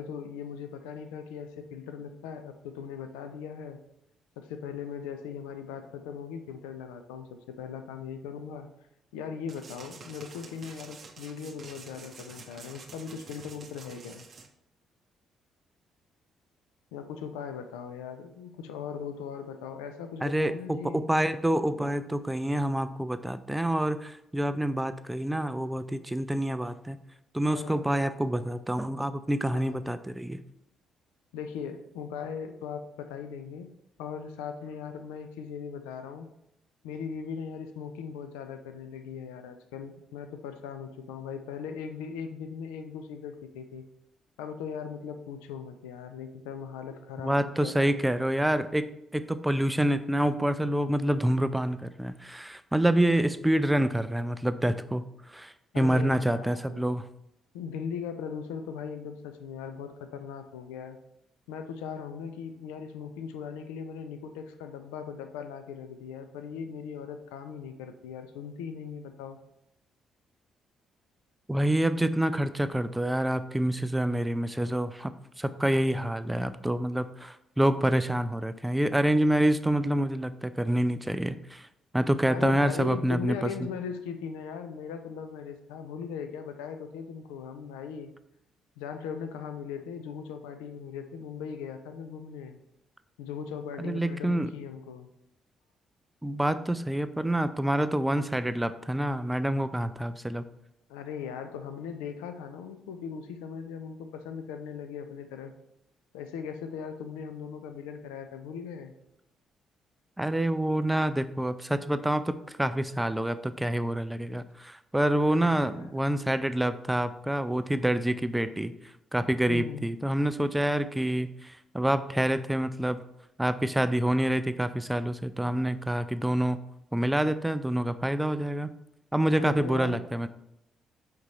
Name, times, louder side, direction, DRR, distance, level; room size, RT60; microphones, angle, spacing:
voice 1, 0.0-3.8 4.4-8.7 9.1-14.2 16.9-21.0 27.5-27.8 29.5-29.8 31.3-33.7 34.0-36.3 36.8-43.8 44.4-48.0 55.7-56.9 57.5-61.0 61.5-69.4 82.3-88.1 88.8-92.6 93.2-95.1 100.9-105.5 106.1-108.9 115.2-116.1 119.5-119.9 129.3-130.0, left 7 dB, 90° left, 8 dB, 0.3 m, -39 dB
Scratching zombie, 9.5-14.5, right 4 dB, 50° right, 0.6 m, -48 dB
voice 2, 20.2-27.0 27.3-30.4 47.2-55.0 55.3-57.1 71.5-81.7 81.9-83.5 93.8-94.5 96.2-100.4 110.2-118.7 119.1-123.0 123.4-126.6 126.9-128.7 129.1-130.3, right 1 dB, 10° right, 12 dB, 0.4 m, -27 dB
4.9 x 2.8 x 3.2 m, 0.81 s
supercardioid pair, 55°, 0 cm